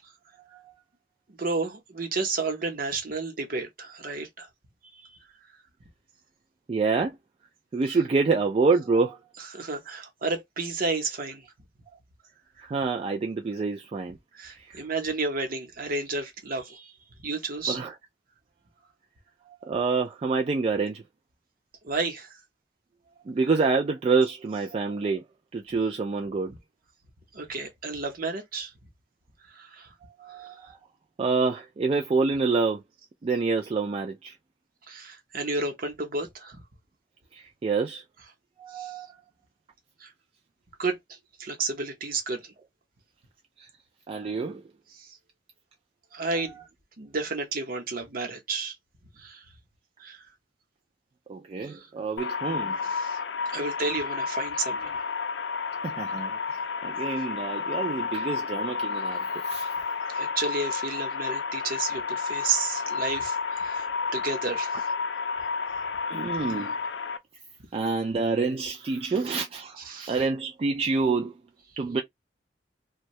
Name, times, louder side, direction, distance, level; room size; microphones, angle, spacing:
voice 1, 1.4-4.5 9.5-11.4 14.3-16.9 17.2-17.8 21.8-22.4 27.3-28.7 29.5-29.9 30.3-30.5 34.9-36.6 38.7-39.0 40.0-40.1 40.8-42.4 45.0-45.2 46.1-46.6 47.0-48.7 49.1-49.4 50.0-50.2 51.6-51.9 52.9-53.2 53.5-55.0 60.1-64.8 69.0-69.1 69.8-70.2, right 3 dB, 55° right, 0.8 m, -32 dB
voice 2, 6.7-7.1 7.7-9.2 12.6-14.2 14.5-14.8 17.7-17.9 19.6-21.0 23.3-25.2 25.5-26.5 30.2-30.8 31.2-32.8 33.2-34.4 37.3-38.0 38.6-39.1 43.6-43.7 44.1-44.6 51.3-52.8 55.8-59.7 66.1-66.7 67.7-71.3 71.8-72.0, right 4 dB, 35° right, 0.3 m, -27 dB
sound 1, 52.2-67.2, left 5 dB, 80° left, 0.4 m, -31 dB
2.6 x 2.2 x 3.0 m
head